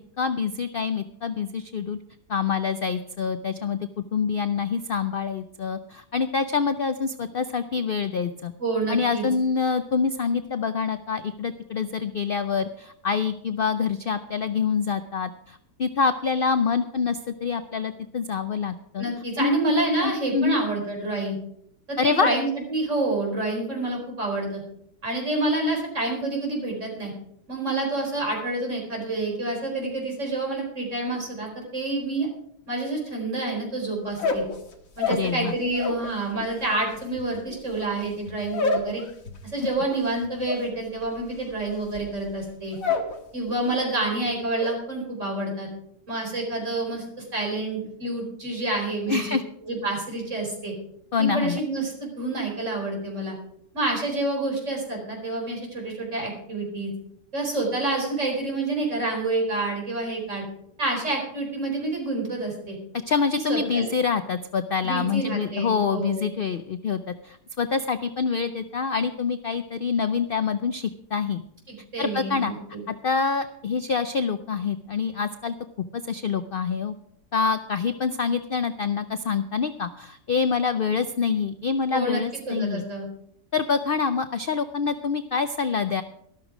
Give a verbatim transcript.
इतका busy time, इतका busy schedule, कामाला जायचं, त्याच्यामध्ये कुटुंबियांनाही सांभाळायचं आणि त्याच्यामध्ये अजून स्वतःसाठी वेळ द्यायचं. हो, आणि नक्कीच. अजून अ, तुम्ही सांगितलं बघा ना, का इकडं-तिकडं जर गेल्यावर आई किंवा घरचे आपल्याला घेऊन जातात. तिथं आपल्याला मन पण नसतं तरी आपल्याला तिथं जावं लागतं. नक्कीच पण आणि मला आहे ना हे हं, पण हं. आवडतं ड्रॉइंग. तर अरे ते वाह! ड्रॉइंगसाठी हो, ड्रॉइंग पण मला खूप आवडतं आणि ते मला ना असं टाईम कधी-कधी भेटत नाही. मग मला तो असं आठवड्यातून एखाद वेळी किंवा असं कधी-कधी असं जेव्हा मला फ्री टाईम असतो ना, तर ते मी माझा जो छंद आहे ना, तो जोपासते. म्हणजे असं अरे वाह! काहीतरी हां, माझं ते आर्टचं मी वरतीच ठेवलं आहे, ते ड्रॉइंग वगैरे. असं जेव्हा निवांत वेळ भेटेल, तेव्हा मग मी ते ड्रॉइंग वगैरे करत असते किंवा मला गाणी ऐकायला पण खूप आवडतात. मग असं एखादं मस्त सायलेंट फ्लूटची जी आहे म्युझिक, जी बासरीची असते, हो ती ना, पण हो ना. अशी मस्त धून ऐकायला आवडते मला. मग अशा जेव्हा गोष्टी असतात ना, तेव्हा मी अशा छोट्या-छोट्या ॲक्टिव्हिटीज किंवा स्वतःला अजून काहीतरी म्हणजे नाही का रांगोळी काढ किंवा हे काढ, तर अशा ॲक्टिव्हिटीमध्ये मी ते गुंतवत असते, अच्छा, म्हणजे की तुम्ही स्वतः बिझी राहतात स्वतःला बिझी म्हणजे बी राहते. हो, हो. बिझी ठे ठेवतात. स्वतःसाठी पण वेळ देता आणि तुम्ही काहीतरी नवीन त्यामधून शिकताही. शिकते तर मी. बघा ना, नक्की. आता हे जे असे लोकं आहेत आणि आजकाल तर खूपच असे लोकं आहे हो, का काही पण सांगितलं ना त्यांना का सांगता नाही का, "ए मला वेळच नाहीये, ए मला हो, वेळच नक्कीच होतं नाहीये." तसं. तर बघा ना, मग अशा लोकांना तुम्ही काय सल्ला द्याल?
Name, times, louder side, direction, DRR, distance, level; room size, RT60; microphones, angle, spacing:
voice 1, 0.2-2.0 2.3-3.8 4.1-8.5 8.9-19.0 19.4-19.5 20.0-20.6 22.0-22.3 35.0-35.5 39.6-39.7 49.1-49.4 51.1-51.6 63.1-71.4 72.0-72.5 72.9-75.5 75.9-76.9 77.3-82.8 83.5-86.0, left 5 dB, 70° left, 10 dB, 0.5 m, -26 dB
voice 2, 8.6-9.3 19.0-21.4 21.9-24.6 25.0-27.1 27.5-32.3 32.7-34.4 35.0-39.0 39.4-42.8 43.3-45.7 46.1-49.3 49.6-50.7 51.2-53.3 53.7-56.9 57.3-60.4 60.8-62.8 63.5-63.9 64.8-66.2 71.9-72.8 81.9-83.1, right 2 dB, 45° right, 0 dB, 4.8 m, -28 dB
sound 1, 34.1-36.1 36.4-43.2 43.5-44.0 44.3-44.8, left 3 dB, 55° left, 2.0 m, -30 dB
13.5 x 12.5 x 5.0 m, 0.71 s
omnidirectional pair, 1.7 m